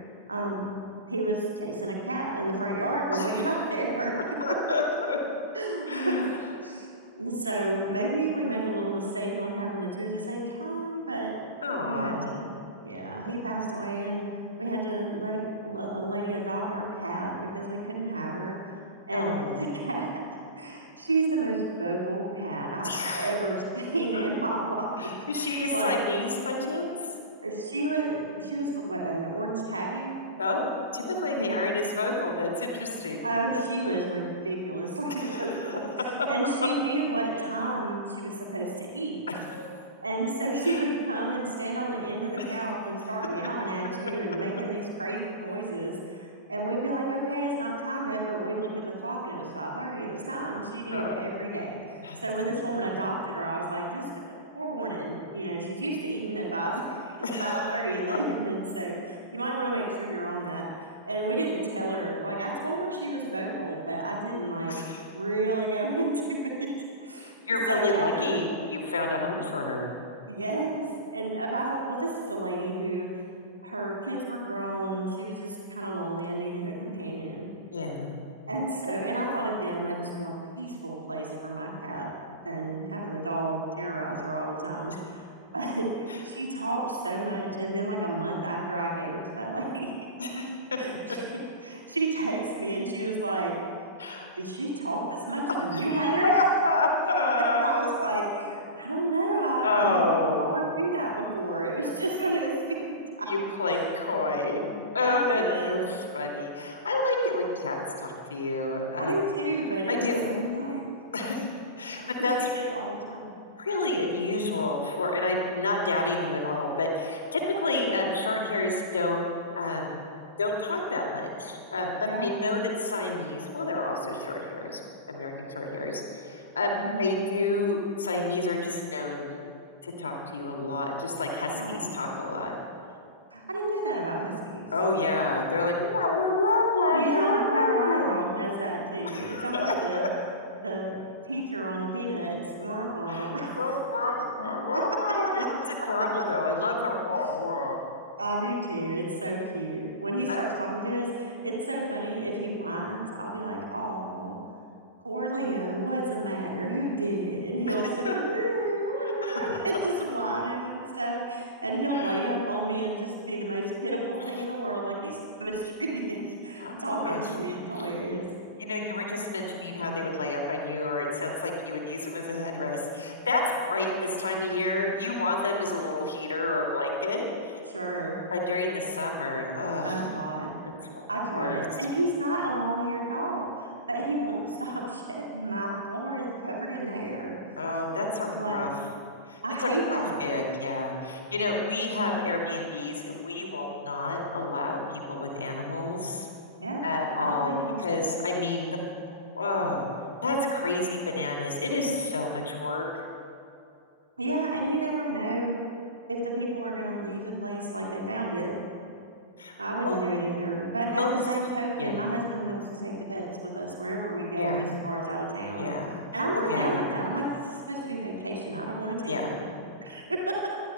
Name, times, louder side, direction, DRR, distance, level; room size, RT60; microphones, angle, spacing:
voice 1, 0.3-0.8 1.1-4.1 5.5-6.2 6.6-11.4 11.8-12.5 12.8-14.3 14.6-18.6 19.1-20.2 20.6-26.0 27.4-30.2 31.4-31.5 33.2-39.2 40.0-64.8 65.1-66.4 67.0-67.3 67.7-68.3 70.3-73.1 73.6-77.5 78.5-82.1 82.4-85.3 85.5-90.1 90.8-91.3 91.6-93.5 94.4-96.4 97.6-102.5 102.8-103.3 104.9-105.8 109.0-110.8 112.0-112.1 112.4-113.3 122.0-122.4 126.8-127.3 131.5-131.9 133.3-134.7 136.9-140.0 140.5-140.9 141.2-143.8 144.7-144.8 147.2-147.3 148.2-154.4 155.0-168.3 177.7-178.2 179.8-180.6 181.1-187.4 188.3-188.7 189.4-190.2 196.6-196.9 197.2-197.8 204.2-205.6 206.1-208.5 209.6-215.7 216.1-219.5 219.8-220.6, right 2 dB, 80° right, -2 dB, 2.1 m, -31 dB
voice 2, 3.1-3.6 4.4-5.2 5.9-6.3 11.6-12.3 19.1-19.7 22.8-23.3 24.1-24.2 25.0-26.9 30.4-30.7 30.9-33.2 35.1-35.7 36.2-36.3 37.4-37.5 39.3-39.7 40.6-40.9 42.4-42.7 50.9-51.1 52.0-52.2 52.7-52.9 57.2-57.8 58.1-58.2 64.7-65.1 67.2-69.9 77.7-78.2 86.1-86.2 90.2-90.8 94.0-94.3 95.7-97.7 99.6-100.5 103.3-104.7 104.9-109.2 109.9-110.2 111.1-111.5 111.8-112.3 113.6-119.2 119.6-120.0 120.4-124.8 125.1-129.3 129.8-132.6 134.7-138.2 139.0-140.1 143.1-143.3 143.6-145.4 145.9-147.8 150.3-150.4 152.5-152.6 158.0-158.1 159.0-159.5 161.9-162.2 166.6-167.2 167.7-167.9 168.6-177.6 178.3-180.1 180.9-181.0 181.3-181.6 187.6-188.7 189.3-194.8 195.1-196.3 196.8-197.5 197.8-198.7 199.3-199.8 200.2-202.8 209.4-209.6 209.8-210.0 210.9-211.2 211.8-212.0 214.4-214.7 215.6-216.8 219.1-219.3, left 2 dB, 70° left, 1 dB, 2.4 m, -29 dB
23.5 x 20.5 x 2.3 m, 2.5 s
figure-of-eight pair, 90°, 0 cm